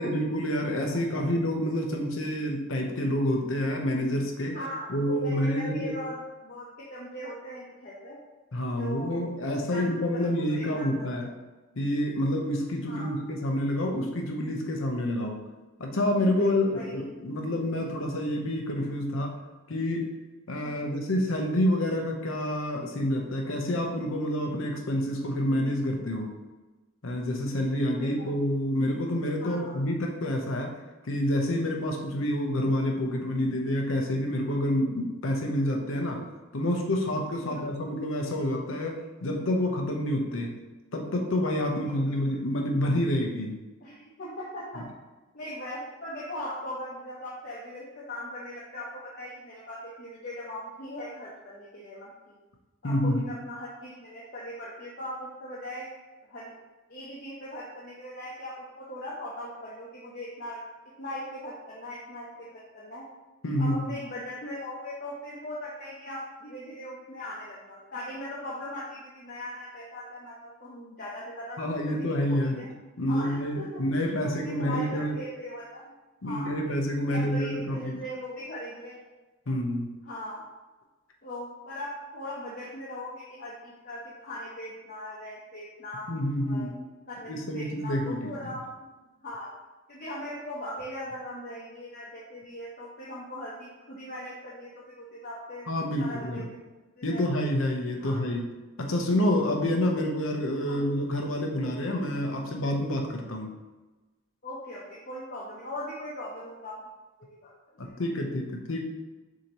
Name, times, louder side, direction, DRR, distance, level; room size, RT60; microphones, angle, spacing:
voice 1, 0.0-4.6 4.9-5.9 8.5-11.3 11.8-15.4 15.8-19.4 19.7-20.1 20.5-26.3 27.0-36.3 36.5-40.6 40.9-43.6 52.8-53.3 63.4-63.9 71.6-72.6 73.0-75.2 76.2-78.0 79.5-79.9 86.1-86.7 87.3-88.3 95.7-96.5 97.0-98.4 98.8-103.5 108.0-108.8, left 1 dB, 80° left, 2 dB, 0.7 m, -28 dB
voice 2, 4.5-8.2 8.7-9.2 9.6-11.1 12.9-13.2 16.3-17.0 20.6-21.0 28.0-28.3 29.4-29.9 37.4-37.7 41.8-42.3 43.8-44.8 45.3-52.4 52.8-55.9 56.3-56.5 56.9-60.6 61.0-63.0 63.6-72.7 73.1-73.8 74.2-75.9 76.2-76.5 77.1-79.0 80.0-80.4 81.2-86.1 86.4-88.9 89.2-89.5 89.9-95.7 96.0-96.7 97.0-97.2 98.0-98.3 100.7-100.9 104.4-106.9 107.2-107.9, left 1 dB, 50° left, -6 dB, 0.8 m, -40 dB
6.3 x 2.8 x 3.0 m, 1.2 s
head